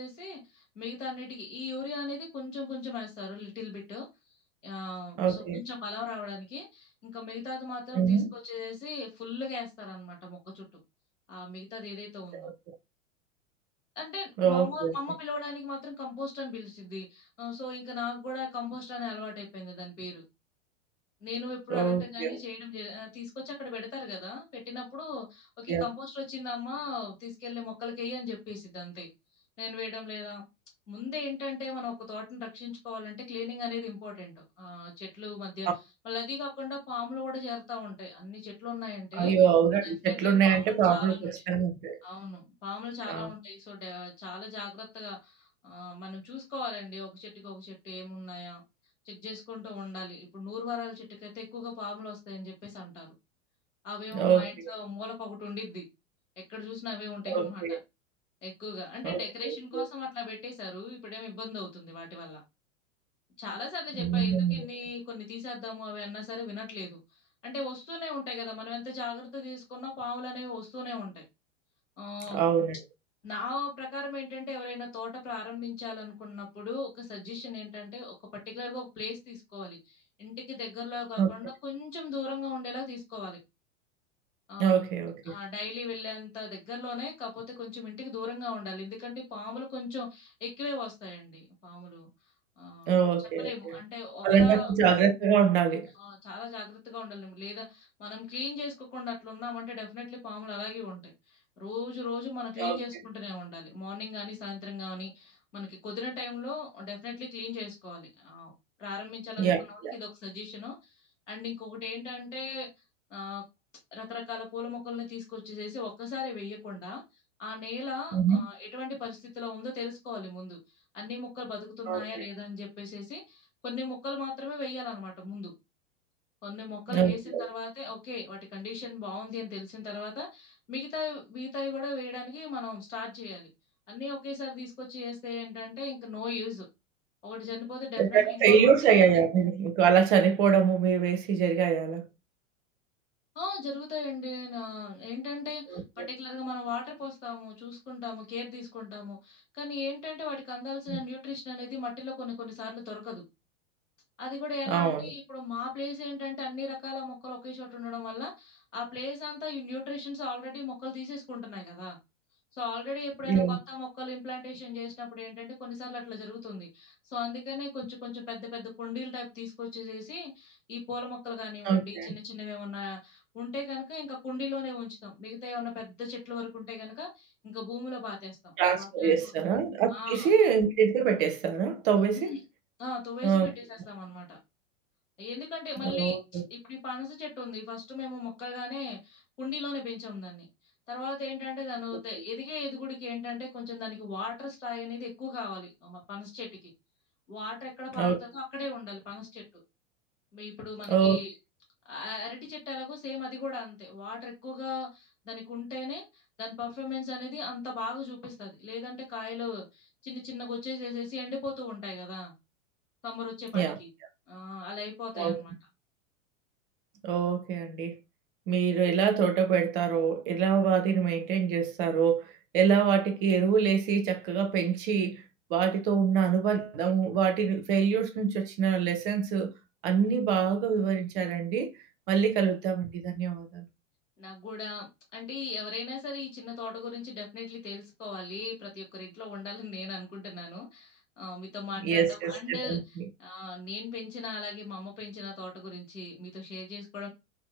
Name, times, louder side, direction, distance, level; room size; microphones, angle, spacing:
voice 1, 0.0-4.1 4.6-10.7 11.3-12.5 14.0-20.2 21.2-29.1 29.6-30.4 30.9-35.7 36.0-39.3 39.8-41.2 42.0-48.6 49.0-53.1 53.8-55.9 56.5-57.8 58.4-62.4 63.4-67.0 67.4-71.2 72.0-72.4 73.2-83.4 84.5-84.9 85.3-92.1 92.6-94.7 95.9-108.5 108.8-110.7 111.3-112.7 113.1-113.4 113.9-117.0 117.4-120.6 120.9-125.5 126.4-133.5 133.9-136.7 137.2-138.7 143.3-153.2 154.2-162.0 162.5-179.2 179.9-180.3 182.1-182.4 182.8-184.4 185.2-190.5 190.9-196.7 197.3-199.4 200.3-201.3 201.9-212.3 213.0-213.9 214.3-215.5 234.2-247.1, left 4 dB, 70° left, 1.2 m, -38 dB
voice 2, 5.2-5.6 7.9-8.3 12.4-12.5 14.4-14.9 21.7-22.4 25.7-25.8 39.2-42.0 43.1-43.3 54.1-54.5 57.3-57.8 59.0-59.8 64.0-64.6 72.3-72.8 81.2-81.3 84.6-85.2 92.9-93.8 94.2-95.9 102.6-102.8 109.4-109.9 118.1-118.4 121.9-122.2 126.9-127.5 138.0-142.0 145.7-146.1 150.9-151.0 154.7-155.1 163.3-163.6 171.7-172.1 178.6-182.3 183.2-183.5 185.8-186.4 198.0-198.2 200.9-201.2 213.5-213.8 215.2-215.4 217.0-218.0 218.5-222.2 222.5-225.2 225.5-229.5 229.8-231.7 232.1-233.7 241.8-242.8, right 7 dB, 45° right, 0.6 m, -25 dB
2.7 x 2.5 x 2.2 m
figure-of-eight pair, 95°, 38 cm